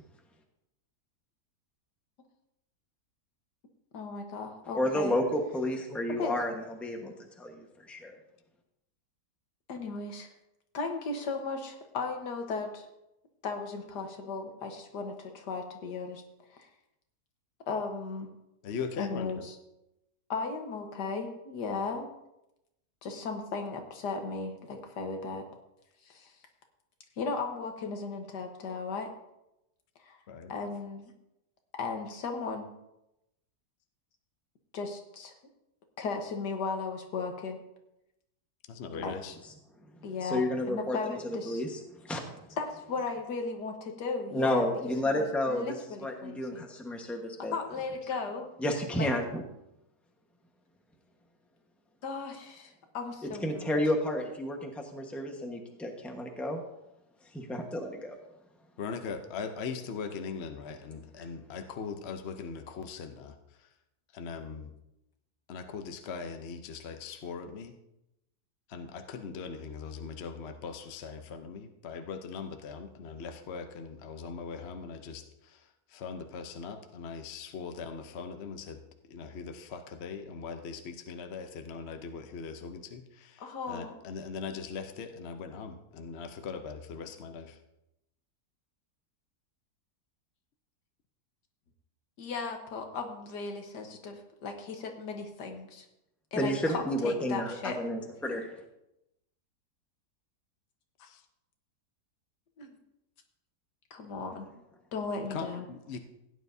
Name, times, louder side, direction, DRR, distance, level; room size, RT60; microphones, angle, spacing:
voice 1, 3.9-5.1 6.2-6.3 9.7-10.3 10.7-12.9 13.4-16.2 16.5-16.7 17.7-18.3 19.0-19.6 20.3-22.1 23.0-25.5 26.1-26.3 27.2-29.1 30.0-30.2 30.5-31.1 31.7-32.7 34.7-35.3 36.0-37.6 38.9-39.2 40.0-41.6 42.6-44.6 45.1-45.2 45.5-46.7 47.5-48.5 49.0-49.1 52.0-53.7 83.4-84.0 92.2-95.9 96.3-97.8 102.6-102.7 103.9-104.5 104.9-105.7, left 4 dB, 85° left, 4 dB, 1.8 m, -36 dB
voice 2, 4.7-8.2 39.8-42.6 44.3-45.7 46.0-47.5 48.6-49.4 53.2-56.6 57.3-58.2 61.2-61.3 96.3-98.5, left 1 dB, ahead, 2 dB, 1.0 m, -31 dB
voice 3, 18.6-19.5 30.3-30.5 38.7-39.3 58.8-63.3 64.1-64.7 65.5-67.7 68.7-75.2 75.9-78.8 79.1-83.4 83.7-87.5 101.0-101.2 105.3-106.0, left 5 dB, 50° left, 6 dB, 0.8 m, -40 dB
16.0 x 9.5 x 2.7 m, 0.88 s
omnidirectional pair, 1.7 m